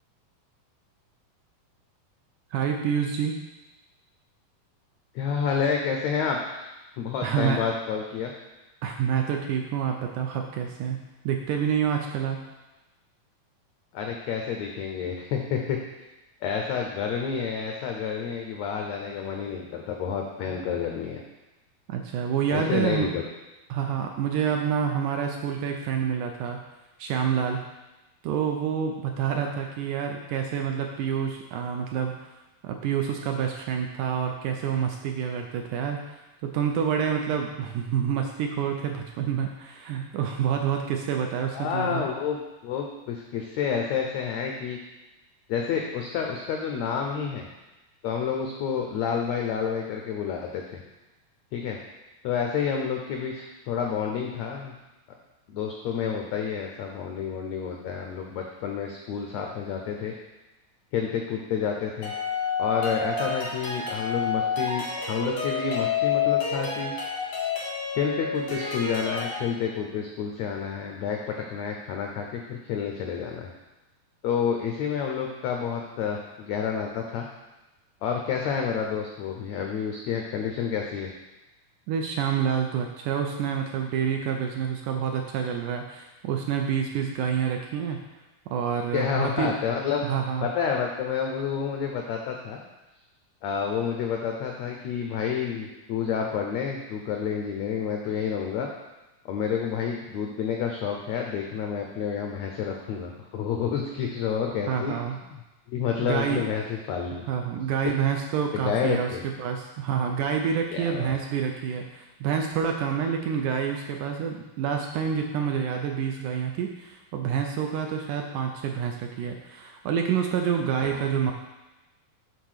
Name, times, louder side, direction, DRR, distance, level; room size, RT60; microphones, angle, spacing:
voice 1, 2.5-3.3 7.2-7.6 8.8-11.0 11.3-12.4 21.9-23.1 23.7-26.6 27.0-27.6 28.2-32.3 32.6-42.0 81.9-88.0 88.5-89.5 90.0-90.5 104.7-105.2 106.0-106.4 107.3-121.3, right 8 dB, 75° right, 3 dB, 1.9 m, -28 dB
voice 2, 5.1-8.3 13.9-15.8 16.4-21.2 22.5-23.3 29.3-29.5 41.5-44.8 45.5-47.5 48.0-50.8 51.5-51.8 52.2-54.7 55.5-60.1 60.9-62.1 62.6-66.9 67.9-73.5 74.2-77.2 78.0-81.1 88.9-90.0 90.4-92.6 93.4-98.7 99.2-105.4 105.7-107.2 107.8-107.9 108.5-109.2 110.7-111.2 120.8-121.3, left 7 dB, 90° left, 1 dB, 1.5 m, -29 dB
sound 1, 62.0-69.4, left 6 dB, 65° left, 3.2 m, -29 dB
7.9 x 3.9 x 6.5 m, 1.1 s
omnidirectional pair, 4.0 m